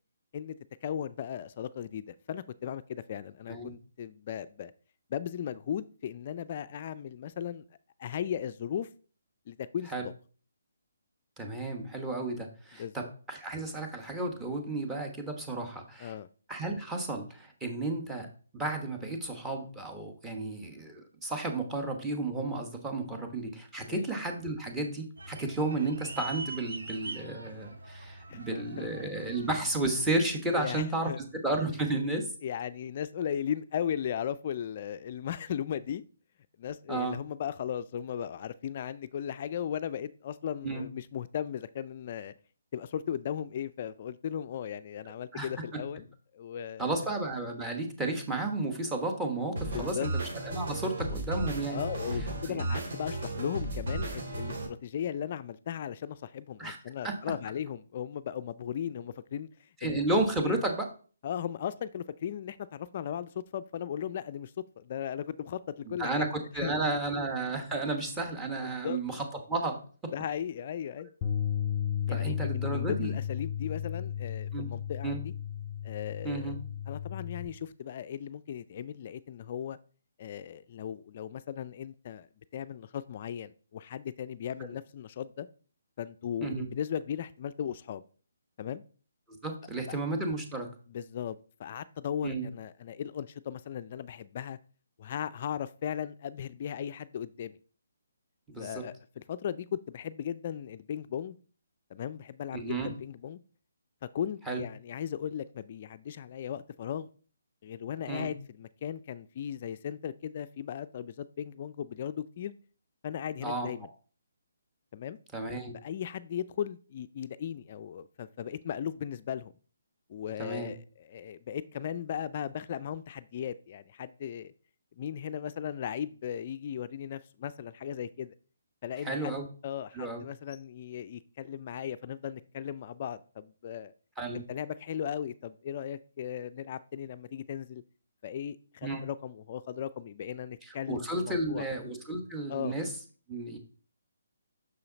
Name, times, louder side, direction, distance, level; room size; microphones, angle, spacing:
voice 1, 0.8-4.7 5.1-7.6 8.0-8.9 9.5-9.9 12.8-12.9 16.0-16.3 23.9-24.0 28.3-29.1 30.5-31.2 32.4-36.0 36.6-42.3 42.7-46.1 46.3-47.0 49.7-50.1 51.7-59.5 59.8-60.0 60.4-60.6 61.2-66.3 66.6-66.8 68.6-69.0 70.1-71.1 72.1-75.3 75.8-76.5 76.9-79.8 80.2-82.3 82.5-85.5 86.0-88.0 88.6-88.8 89.9-90.0 90.9-94.6 95.0-97.6 98.6-101.4 101.9-103.4 104.1-107.1 107.6-112.5 113.0-113.9 114.9-115.2 115.8-119.5 120.1-124.5 125.0-128.3 128.8-129.3 129.6-133.9 134.3-137.8 138.2-141.7 142.5-142.8, left 9 dB, 40° left, 0.3 m, -37 dB
voice 2, 11.4-16.1 16.5-18.3 18.5-32.3 36.9-37.2 40.6-40.8 45.3-45.8 46.8-50.1 50.4-51.8 52.4-52.6 56.6-56.8 57.0-57.2 59.8-60.8 66.0-70.1 72.1-73.1 74.5-74.7 75.0-75.2 76.2-76.6 86.4-86.7 89.3-90.7 92.2-92.5 98.5-98.8 102.5-102.9 104.5-104.6 108.1-108.3 113.4-113.7 115.3-115.7 120.4-120.7 129.0-129.4 129.9-130.2 134.2-134.4 138.8-139.0 140.7-142.9 143.3-143.6, right 2 dB, 10° right, 1.3 m, -33 dB
sound 1, 25.2-30.1, right 2 dB, 80° right, 1.7 m, -43 dB
sound 2, 49.6-54.7, right 2 dB, 55° right, 4.2 m, -34 dB
Bass guitar, 71.2-77.5, left 9 dB, 20° left, 0.9 m, -34 dB
6.2 x 5.6 x 4.0 m
hypercardioid pair, 155°, 0 cm